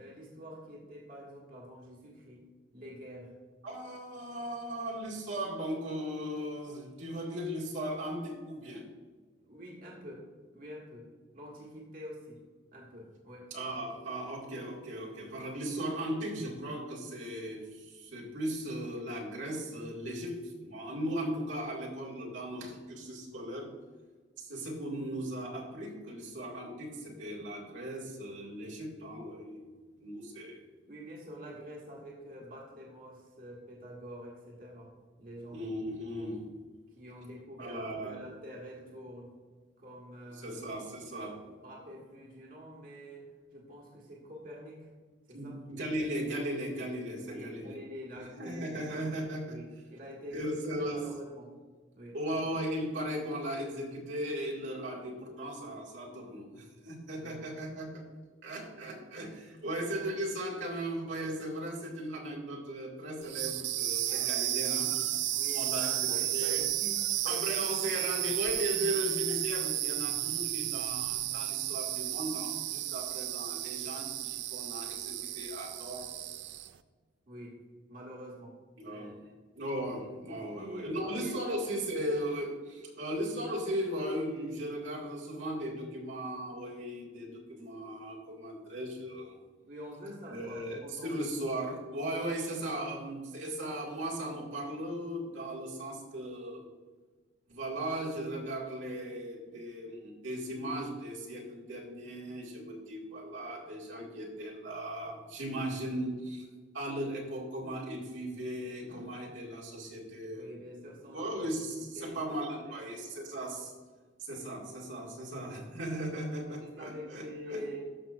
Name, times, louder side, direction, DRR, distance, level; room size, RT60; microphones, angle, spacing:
voice 1, 0.0-2.5 2.7-3.3 9.4-10.3 10.5-11.1 11.3-12.4 12.7-13.5 30.9-34.9 35.2-35.6 36.1-36.3 36.9-39.3 39.8-40.7 41.6-44.9 45.3-45.6 47.3-49.0 49.5-51.5 51.9-52.2 57.2-57.5 59.7-60.1 65.3-67.5 77.3-77.6 77.9-78.6 78.9-79.3 80.5-81.5 89.6-91.1 110.3-111.4 111.8-112.2 112.5-113.1 116.6-117.8, equal, 50° right, -3 dB, 1.5 m, -46 dB
voice 2, 3.6-8.9 13.5-23.7 24.4-29.7 30.0-30.6 35.5-36.4 37.6-38.2 40.4-41.4 45.3-47.7 48.4-49.6 50.3-51.0 52.1-58.0 58.4-66.0 66.3-66.6 67.2-76.1 78.8-79.2 79.6-89.4 90.3-96.6 97.5-106.5 106.7-110.5 111.0-113.7 114.2-117.2 117.5-117.6, right 1 dB, 85° right, -3 dB, 2.1 m, -37 dB
sound 1, 63.2-76.8, right 14 dB, 70° right, 0.4 m, -33 dB
13.0 x 6.0 x 2.5 m, 1.4 s
head